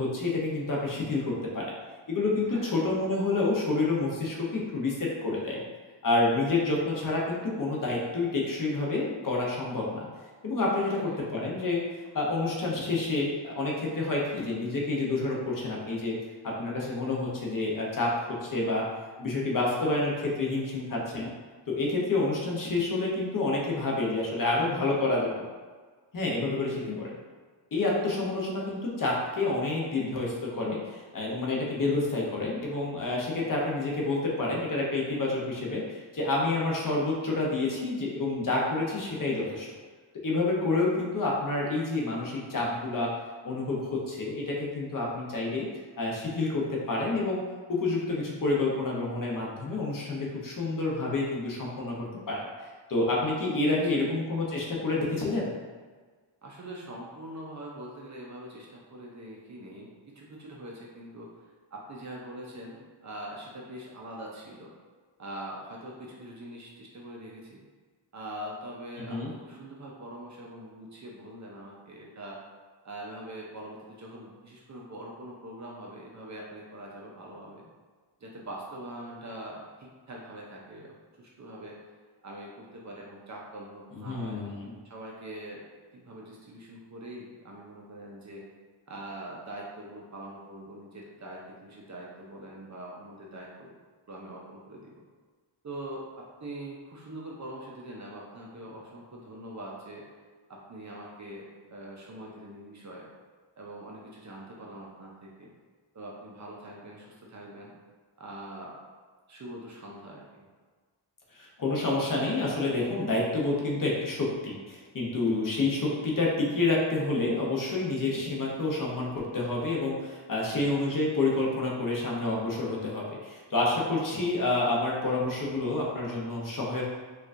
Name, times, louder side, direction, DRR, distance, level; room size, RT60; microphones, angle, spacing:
voice 1, 0.0-1.7 2.1-5.6 6.0-10.1 10.4-11.8 12.1-16.2 16.4-18.9 19.2-21.3 21.7-25.5 26.1-27.1 27.7-39.7 40.2-43.1 43.4-45.7 46.0-47.4 47.7-52.4 52.9-55.6 69.1-69.3 84.0-84.8 111.3-126.8, left 2 dB, 45° left, -3 dB, 0.7 m, -28 dB
voice 2, 26.7-27.0 53.7-54.1 56.4-61.4 61.7-64.7 65.2-67.6 68.1-72.4 72.8-77.7 78.2-81.8 82.2-84.4 84.8-85.6 85.9-88.4 88.9-93.7 94.1-95.0 95.6-100.1 100.5-103.1 103.6-105.5 105.9-107.7 108.2-108.8 109.3-110.4 120.4-120.7, right 1 dB, 40° right, -3 dB, 0.5 m, -43 dB
4.4 x 2.4 x 2.5 m, 1.4 s
wide cardioid pair, 160°, 46 cm